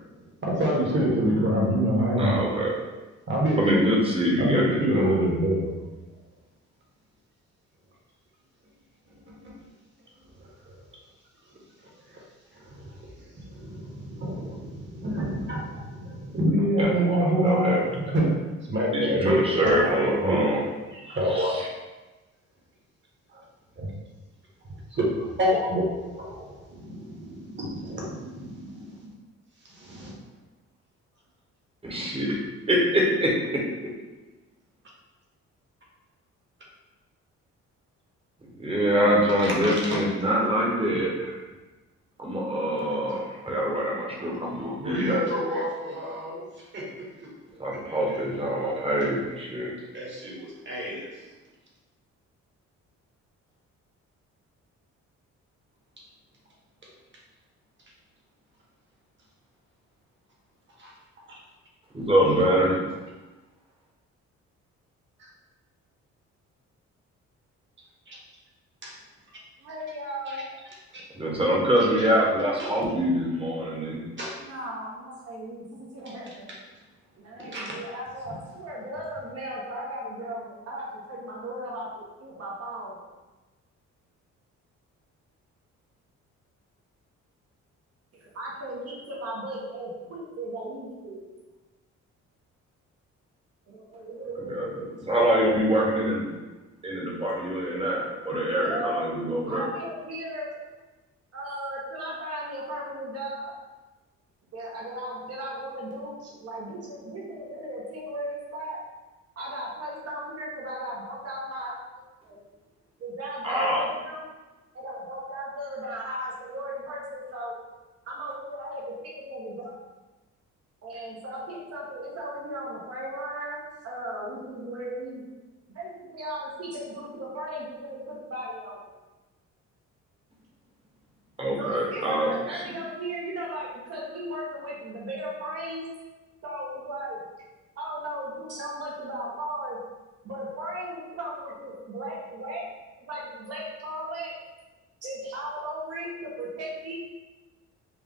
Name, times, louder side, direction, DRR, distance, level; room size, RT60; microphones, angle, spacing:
voice 1, 0.4-2.4 3.3-3.6 4.3-5.7 9.4-9.5 12.1-12.2 12.6-12.9 13.4-18.3 18.7-20.4 21.0-21.5 23.3-23.4 23.8-23.9 24.9-28.9 29.7-30.1 39.4-40.0 42.9-43.0 44.8-46.4 46.7-47.3 47.7-48.2 49.9-51.1 60.8-60.9 68.1-68.2 68.8-68.9 70.3-70.4 72.6-72.7 74.2-74.3 77.4-77.7, equal, 40° right, -3 dB, 1.5 m, -27 dB
voice 2, 2.2-2.7 3.6-5.1 16.8-17.9 18.9-20.6 21.1-21.7 31.8-32.4 32.7-33.6 38.6-41.4 42.2-45.2 47.6-49.7 61.9-62.8 71.2-74.0 94.5-94.7 95.1-96.2 96.8-99.7 113.4-113.8 131.4-132.6, equal, 20° right, -3 dB, 1.2 m, -25 dB
voice 3, 69.6-70.4 74.4-76.5 77.1-83.0 88.2-91.3 93.7-95.2 98.5-99.2 99.5-100.5 101.3-103.5 104.5-108.8 109.4-112.4 113.0-114.2 114.7-117.5 118.0-119.7 120.8-123.6 123.8-125.2 125.7-128.8 131.6-135.8 136.4-137.2 137.8-139.8 140.2-142.6 143.0-144.3 145.0-147.0, right 1 dB, 55° right, -4 dB, 1.2 m, -36 dB
4.6 x 2.5 x 3.6 m, 1.1 s
cardioid pair, 90°, 30 cm